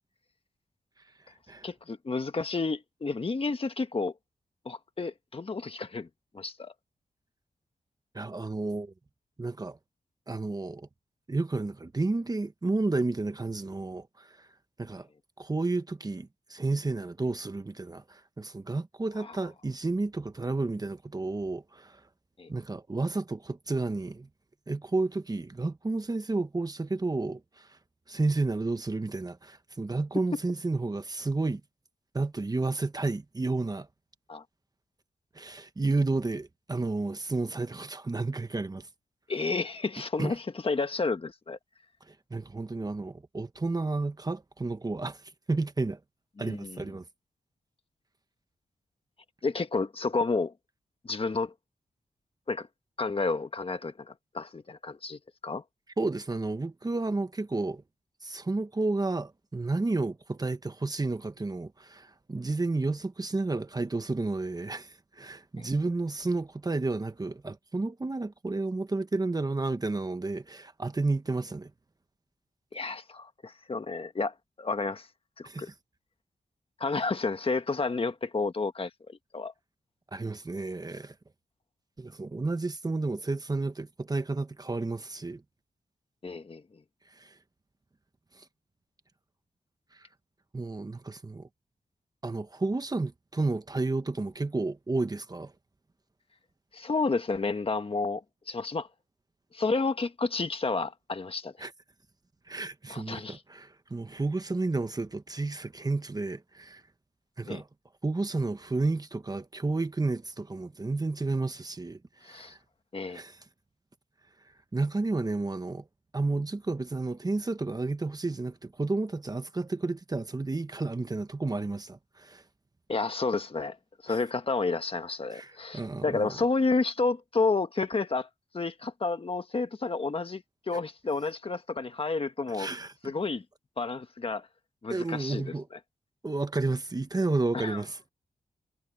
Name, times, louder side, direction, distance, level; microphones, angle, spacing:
voice 1, 1.6-4.1 4.6-6.1 6.3-6.7 19.2-19.4 22.4-22.5 34.3-34.4 39.3-41.6 46.4-46.8 49.4-50.5 51.0-51.5 52.5-52.7 53.0-55.6 65.6-65.7 72.7-75.1 75.4-75.7 76.8-78.9 79.3-79.5 86.2-86.6 96.7-98.2 98.5-98.9 99.5-101.7 102.9-103.4 107.5-107.6 112.2-112.5 112.9-113.2 122.9-123.8 124.0-128.3 128.5-132.7 133.0-133.4 133.8-134.5 134.8-135.5 137.5-137.8, left 3 dB, 40° left, 1.5 m, -31 dB
voice 2, 8.1-8.9 9.4-9.8 10.3-10.9 11.3-14.5 14.8-15.1 15.4-22.0 22.5-24.3 24.7-27.7 28.1-31.6 32.1-33.9 35.3-38.9 40.2-40.3 42.1-46.0 46.4-47.0 56.0-57.8 58.2-71.7 75.4-75.7 80.1-81.1 82.0-85.4 87.2-87.3 88.4-88.5 90.5-91.5 92.2-95.5 101.6-101.7 102.5-106.8 107.4-107.7 108.0-112.6 113.1-113.4 114.7-115.8 116.1-122.4 125.3-126.3 132.5-133.1 134.9-135.7 136.2-138.1, right 3 dB, 25° right, 1.2 m, -31 dB
wide cardioid pair, 85°, 15 cm